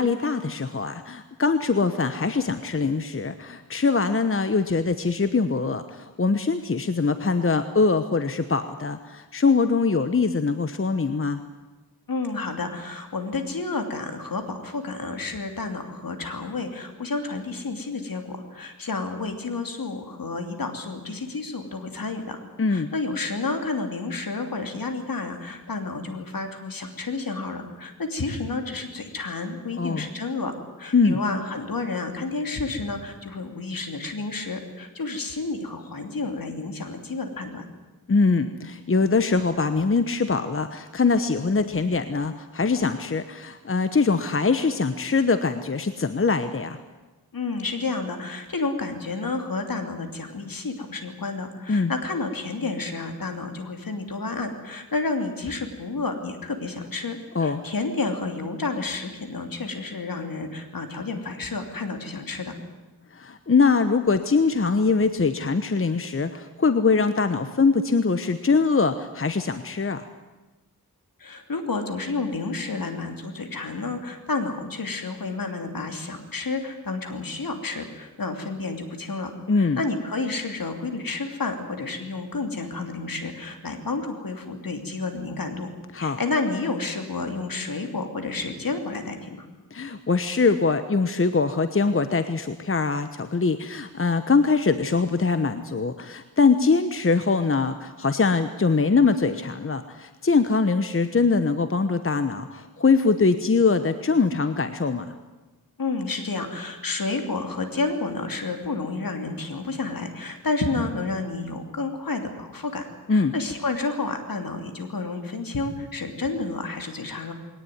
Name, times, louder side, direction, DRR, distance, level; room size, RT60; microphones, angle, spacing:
voice 1, 0.0-11.4 22.6-22.9 29.8-30.1 30.9-31.2 38.1-46.8 51.7-51.9 57.3-57.6 63.1-70.0 79.5-79.8 85.9-86.2 89.7-105.1 113.1-113.3, left 4 dB, 35° left, 10 dB, 1.0 m, -22 dB
voice 2, 12.1-22.4 22.7-37.7 47.3-62.5 71.2-85.7 86.0-89.4 105.8-117.3, left 3 dB, 70° left, 5 dB, 3.0 m, -30 dB
21.0 x 18.5 x 9.5 m, 1.2 s
wide cardioid pair, 100°, 36 cm